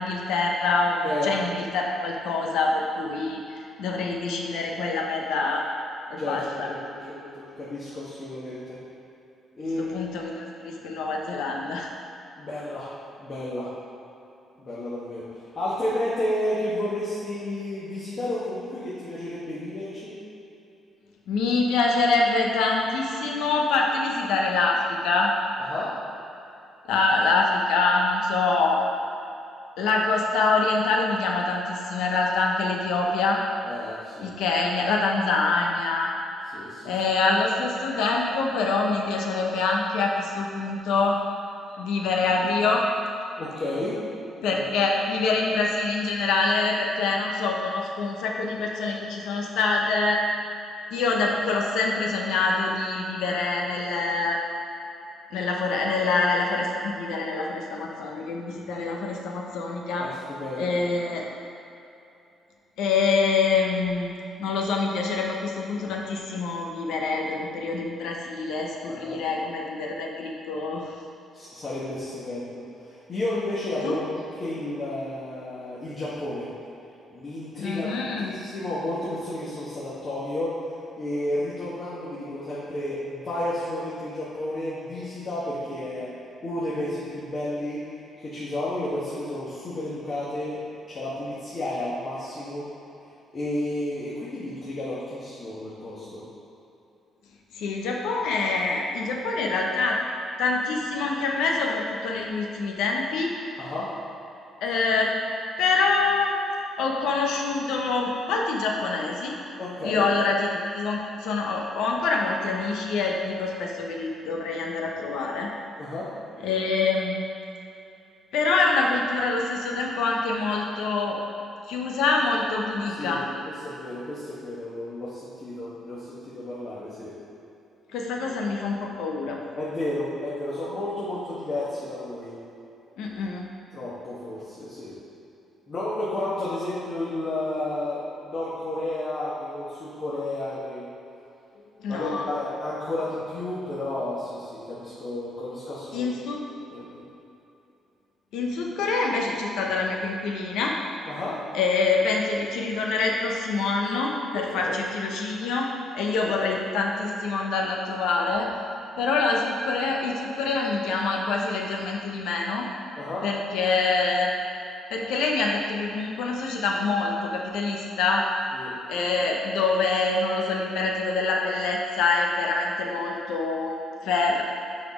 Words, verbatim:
Inghilterra o già in Vero. Inghilterra qualcosa per cui dovrei decidere quella meta e Certo, basta. certo, certo, capisco assolutamente. A 'sto E punto mi trasferisco in Nuova Zelanda. Bella, bella, bella davvero. Altre mete che vorresti visitare o comunque che ti piacerebbe viverci? Mi piacerebbe tantissimo, a parte visitare l'Africa, Ah, la- l'Africa, non so, la costa orientale mi chiama tantissimo, in realtà anche l'Etiopia, eh il sì, Kenya, la Tanzania. sì, sì, E sì. allo stesso tempo però mi piacerebbe anche a questo punto vivere a Rio, Ok, perché vivere in Brasile in generale, perché non so, conosco un sacco di persone che ci sono state. Io da piccola ho sempre sognato di vivere nel- nella, fore- nella- nella foresta, di vivere nella foresta amazzonica, di visitare la foresta è amazzonica. stupendo. E, e, non lo so, mi piacerebbe a questo punto tantissimo vivere per un periodo in Brasile, scoprire come vivere da gringo. Sarebbe stupendo. Io invece Tu? adoro anche il, eh, il Giappone. Mi intriga Mhm. tantissimo, ho molte persone che sono state a Tokyo e ritornando mi dicono sempre vai assolutamente in Giappone, visita perché è uno dei paesi più belli che ci sono, le persone sono super educate, cioè la pulizia è al massimo e, e quindi mi intriga tantissimo quel posto. Sì, il Giappone, il Giappone in realtà tantissimo anche a me, soprattutto negli ultimi tempi. Ah, Eh, però ho conosciuto molti giapponesi. ok, Io allora ti dico, sono- ho ho ancora molti amici e dico spesso che li dovrei andare a trovare. ah, Ehm, però è una cultura allo stesso tempo anche molto chiusa, molto sì, pudica. questo è vero, questo è vero, l'ho sentito, ne ho sentito parlare, sì. Questa cosa mi fa un po' paura. È vero, è vero, sono molto molto diversi da noi. Mm-mm. Troppo forse, sì. Non quanto ad esempio il eh, Nord Corea e il Sud Corea, che magari No. a- ancora di più, però sì, sì, capisco, capisco In Sud, assolutamente. in Sud Corea invece c'è stata la mia coinquilina Ah, e penso che ci ritornerà il prossimo anno per farci il ok. tirocinio e io vorrei tantissimo andarla a trovare, però la Sud Corea, il Sud Corea mi chiama quasi leggermente di meno Ah, perché, perché lei mi ha detto che comunque è una società molto capitalista sì, eh, dove, non lo so, l'imperativo della bellezza è veramente molto fair.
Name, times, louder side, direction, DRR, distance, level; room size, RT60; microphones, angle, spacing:
voice 1, 0.0-3.4 3.8-5.6 6.1-6.7 9.8-11.9 21.3-25.3 26.8-28.8 29.8-33.4 34.2-36.1 36.8-41.2 41.7-42.9 44.4-50.2 50.9-54.4 55.3-60.1 60.6-61.3 62.8-64.1 64.4-70.9 73.8-74.0 77.6-78.3 97.5-100.0 100.4-103.4 104.6-105.1 105.6-106.4 106.8-109.3 109.8-115.5 116.4-117.2 118.3-121.2 121.7-123.2 127.9-129.4 133.0-133.4 141.8-142.3 145.9-146.4 148.3-150.8 151.5-155.7 155.9-158.5 159.0-162.7 163.2-164.3 164.9-168.2 168.9-173.7 174.0-174.4, left 3 dB, 85° left, 1 dB, 0.8 m, -25 dB
voice 2, 1.0-1.5 6.2-8.8 9.5-10.0 12.4-12.9 13.2-13.7 14.6-20.1 25.7-25.9 33.6-34.3 36.5-37.0 43.4-44.0 44.4-44.6 60.0-60.8 68.9-69.2 71.3-76.5 77.1-77.9 78.2-80.5 81.0-86.1 86.4-87.8 88.2-90.6 90.9-92.6 93.3-96.2 103.6-103.9 109.6-110.1 115.8-116.1 122.9-127.1 129.6-132.4 133.7-134.9 135.7-138.0 138.2-140.8 141.9-146.1 146.7-147.0 151.1-151.4 154.5-154.7 156.2-156.5 163.0-163.2 168.5-168.7, left 1 dB, 45° left, -10 dB, 1.4 m, -32 dB
6.7 x 4.2 x 4.9 m, 2.8 s
cardioid pair, 90°, 0 cm